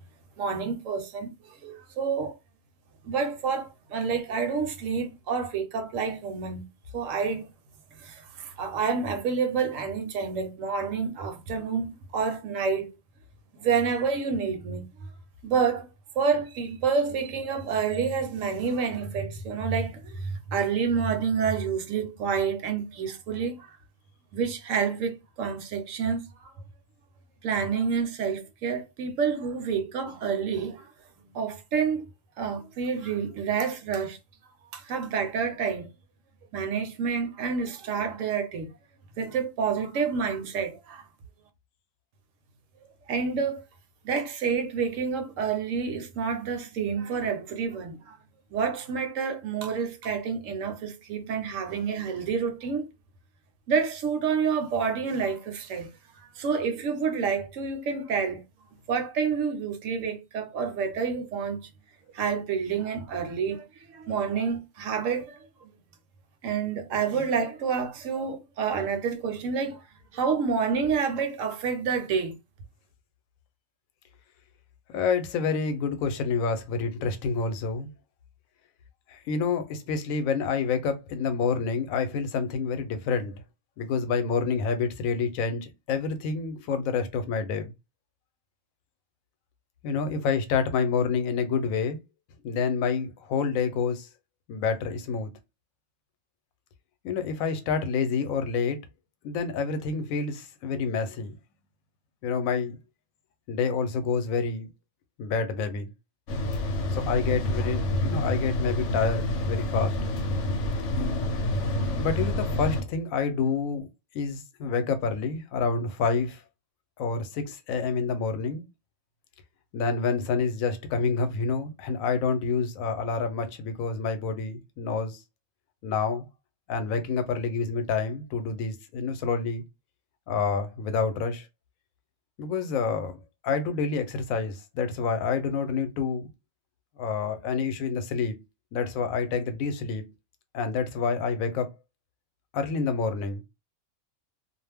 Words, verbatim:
morning person. So, but for uh, like I don't sleep or wake up like human. So I I am available anytime, like morning, afternoon, or night, whenever you need me. But for people, waking up early has many benefits, you know, like early morning are usually quiet and peacefully, which help with conversations, planning, and self care. People who wake up early often uh, feel re- less rushed, have better time management, and start their day with a positive mindset. And uh, that said, waking up early is not the same for everyone. What's matter more is getting enough sleep and having a healthy routine that suit on your body and lifestyle. So if you would like to, you can tell what time you usually wake up or whether you want help building an early morning habit. And I would like to ask you uh, another question, like how morning habit affect the day. Uh, it's a very good question you ask, very interesting also. You know, especially when I wake up in the morning, I feel something very different because my morning habits really change everything for the rest of my day. You know, if I start my morning in a good way, then my whole day goes better, smooth. You know, if I start lazy or late, then everything feels very messy. You know, my day also goes very bad, maybe. So I get very, you know, I get maybe tired very fast. But you know, the first thing I do is wake up early around five or six a m in the morning. Then when sun is just coming up, you know, and I don't use uh, alarm much because my body knows now, and waking up early gives me time to do this, you know, slowly, uh, without rush. Because uh, I do daily exercise. That's why I do not need to uh, any issue in the sleep. That's why I take the deep sleep, and that's why I wake up early in the morning.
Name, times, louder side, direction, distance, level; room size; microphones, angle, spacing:
voice 1, 0.4-2.4 3.0-6.7 6.9-7.5 8.0-13.0 13.5-14.9 15.4-15.9 16.2-23.7 24.3-26.5 27.4-30.9 31.2-32.1 32.4-34.2 34.7-35.9 36.5-38.7 39.2-41.0 43.1-43.6 44.0-48.2 48.5-52.9 53.7-55.9 56.2-58.4 58.9-61.6 62.1-65.7 66.4-69.8 70.1-72.4, right 6 dB, 75° right, 1.0 m, -28 dB
voice 2, 74.9-77.9 79.1-83.4 83.8-87.7 89.8-92.0 92.4-94.1 94.5-95.3 97.0-98.8 99.2-101.3 102.2-102.8 103.5-104.7 105.2-105.9 106.9-110.0 112.0-113.9 114.1-116.4 117.0-118.6 119.7-125.2 125.8-126.3 126.7-129.6 130.3-131.5 132.4-133.2 133.4-136.3 137.0-138.3 138.7-140.0 140.5-141.7 142.5-143.4, left 5 dB, 90° left, 1.0 m, -28 dB
sound 1, 106.3-112.8, left 1 dB, 70° left, 0.9 m, -28 dB
2.5 x 2.0 x 3.3 m
omnidirectional pair, 1.4 m